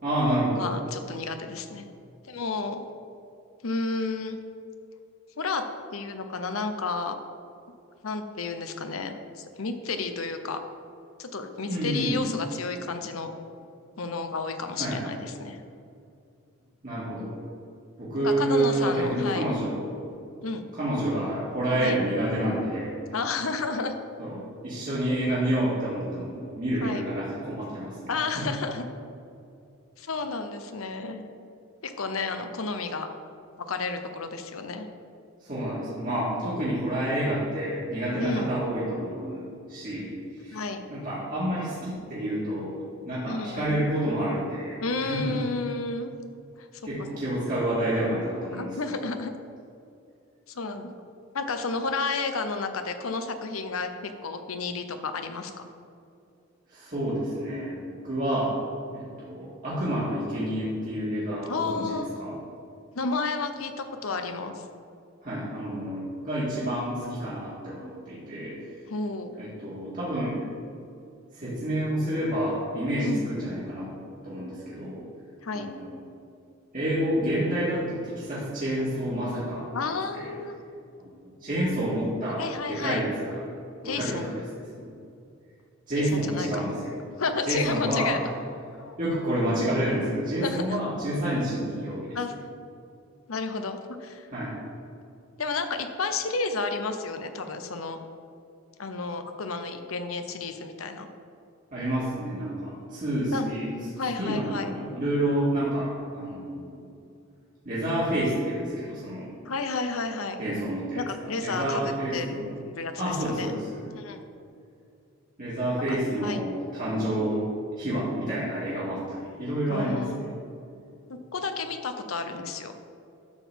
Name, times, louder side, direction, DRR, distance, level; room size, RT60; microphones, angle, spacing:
voice 1, 0.0-0.7 11.7-12.3 14.8-15.1 16.8-17.3 18.0-20.0 20.7-22.9 24.2-28.5 35.4-40.6 40.9-42.7 43.0-45.4 46.8-48.7 56.7-58.6 58.9-61.9 62.2-62.4 65.2-68.6 69.4-70.5 71.3-74.0 74.2-75.0 75.5-76.0 76.7-79.7 80.1-80.3 81.0-83.4 83.8-84.8 85.9-87.0 87.4-88.2 89.0-92.2 94.3-94.6 101.7-103.7 104.2-106.7 107.6-109.3 110.4-112.6 113.0-113.9 115.4-117.5 117.8-120.3, right 1 dB, 40° right, -9 dB, 2.1 m, -29 dB
voice 2, 0.6-1.8 2.2-2.8 3.6-4.4 5.4-5.6 5.9-7.2 8.0-10.6 11.2-13.3 14.0-15.6 18.2-19.4 20.4-20.6 21.8-22.0 23.1-24.0 26.8-27.0 28.1-28.8 30.0-31.2 31.8-33.1 33.6-34.9 38.2-38.5 40.5-40.8 43.2-43.8 44.8-46.1 46.6-46.7 48.5-49.3 50.5-50.9 51.3-55.7 61.5-62.1 62.9-64.6 68.9-69.4 73.0-73.2 75.4-75.7 79.7-80.6 82.4-83.0 83.8-84.3 85.9-86.6 87.2-88.2 88.8-89.0 90.4-90.8 92.1-92.4 93.3-94.3 95.4-98.0 98.8-101.1 103.3-103.4 104.0-104.7 109.4-110.4 110.9-112.3 112.7-113.5 113.9-114.2 115.9-116.4 119.7-120.3 121.1-122.7, left 4 dB, 85° left, 7 dB, 0.8 m, -31 dB
12.0 x 4.0 x 7.1 m, 2.5 s
head